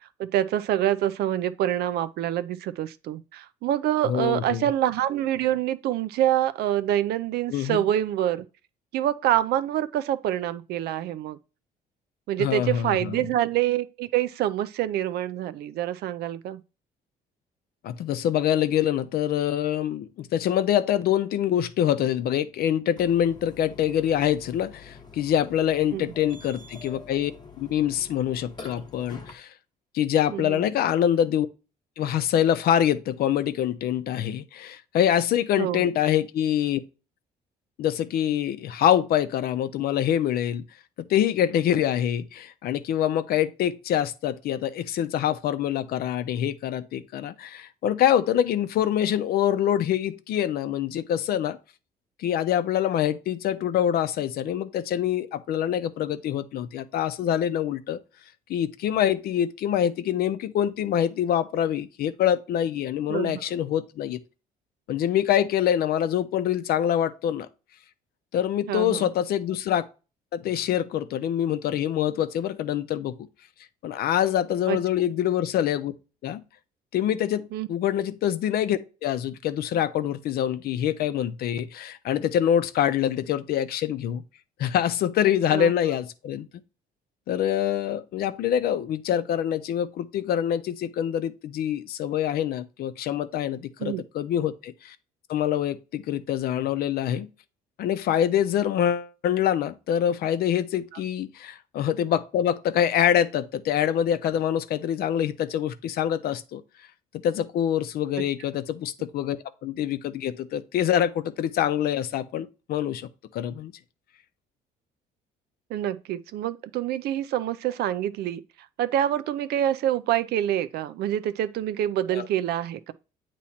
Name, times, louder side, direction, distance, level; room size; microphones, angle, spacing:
voice 1, 0.2-8.5 8.9-11.4 12.3-16.6 25.9-26.1 30.3-30.6 35.6-35.9 63.1-63.4 68.7-69.1 74.7-74.8 77.5-77.7 85.5-85.7 93.8-94.0 115.7-118.4 118.8-122.9, right 12 dB, 70° right, 0.5 m, -26 dB
voice 2, 4.0-4.7 7.5-7.8 12.4-13.1 17.8-27.3 27.6-29.5 29.9-31.5 32.0-36.8 37.8-40.6 41.1-51.6 52.2-58.0 58.5-64.2 64.9-67.5 68.3-69.9 70.3-73.2 73.8-75.9 76.2-76.4 76.9-84.2 84.6-86.5 87.3-95.0 95.3-97.3 97.8-106.6 107.2-113.1 113.3-113.7 122.1-122.3, left 10 dB, 65° left, 0.6 m, -25 dB
Burping eructation, 23.0-29.3, left 4 dB, 25° left, 1.1 m, -46 dB
8.4 x 3.1 x 4.2 m
cardioid pair, 110°, 17 cm